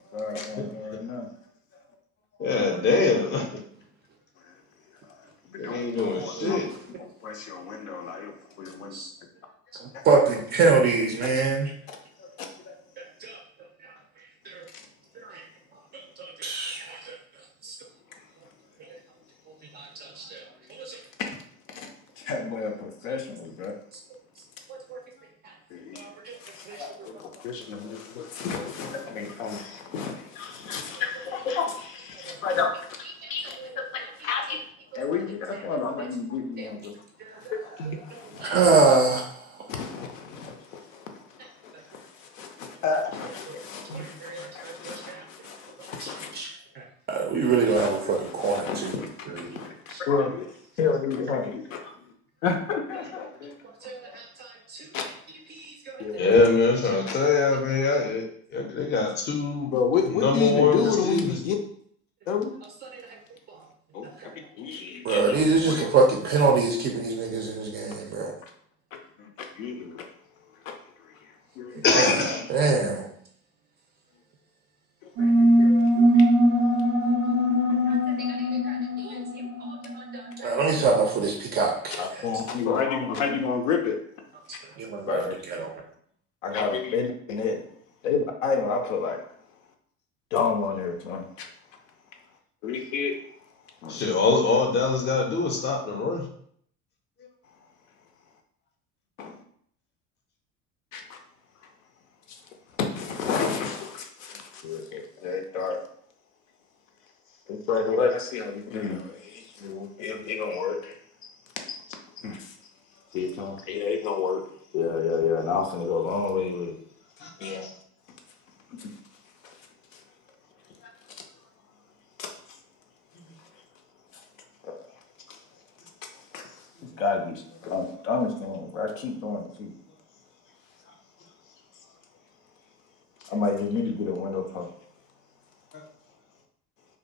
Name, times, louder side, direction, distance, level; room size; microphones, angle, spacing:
voice 1, 0.1-1.3 4.5-4.6 5.1-6.6 7.0-8.9 11.9-12.0 12.4-12.5 14.7-14.8 21.2-21.3 21.7-21.9 22.2-23.7 25.7-34.6 34.9-37.0 37.5-38.6 39.7-46.4 47.7-51.8 52.4-53.5 53.8-54.2 54.9-55.1 56.0-56.3 57.1-57.2 59.7-61.6 62.3-62.5 63.9-65.9 68.9-69.0 69.4-70.1 70.7-70.8 71.0-72.2 75.2-76.2 81.9-84.0 84.5-84.6 85.1-85.3 86.4-87.6 88.0-89.2 90.3-91.5 92.6-93.2 93.8-94.0 99.2-99.4 100.9-101.2 102.3-102.4 102.8-105.8 107.5-111.3 111.7-112.6 113.1-116.8 117.4-117.7 118.7-118.9 119.4-119.6 119.9-120.0 121.1-121.2 122.2-122.4 123.4-123.5 124.1-124.2 124.6-124.9 125.3-125.4 126.0-129.7 133.2-134.7, left 5 dB, 70° left, 0.5 m, -31 dB
voice 2, 2.4-3.6 5.6-6.7 12.2-12.3 12.7-12.8 56.2-58.2 58.5-59.7 60.1-61.3 69.2-69.3 71.8-72.4 93.9-96.3 117.2-117.6 135.7-135.8, left 4 dB, 25° left, 0.5 m, -23 dB
voice 3, 10.1-11.7 13.2-13.4 13.8-13.9 14.4-14.6 15.2-15.4 15.9-17.2 17.6-17.8 19.7-20.4 20.7-21.0 24.7-25.0 25.9-26.3 26.7-26.8 33.2-33.3 33.6-33.7 37.2-37.4 38.1-39.4 43.9-45.2 46.0-49.0 49.3-49.6 49.9-50.0 53.8-54.9 55.5-56.1 62.9-63.0 63.5-63.6 64.2-64.3 65.0-68.3 71.9-72.2 72.5-73.0 77.9-78.0 78.4-79.2 79.6-82.2 84.8-85.7, right 4 dB, 25° right, 0.4 m, -25 dB
sound 1, 75.2-80.4, equal, 75° right, 0.5 m, -21 dB
2.4 x 2.2 x 2.6 m
figure-of-eight pair, 60°, 41 cm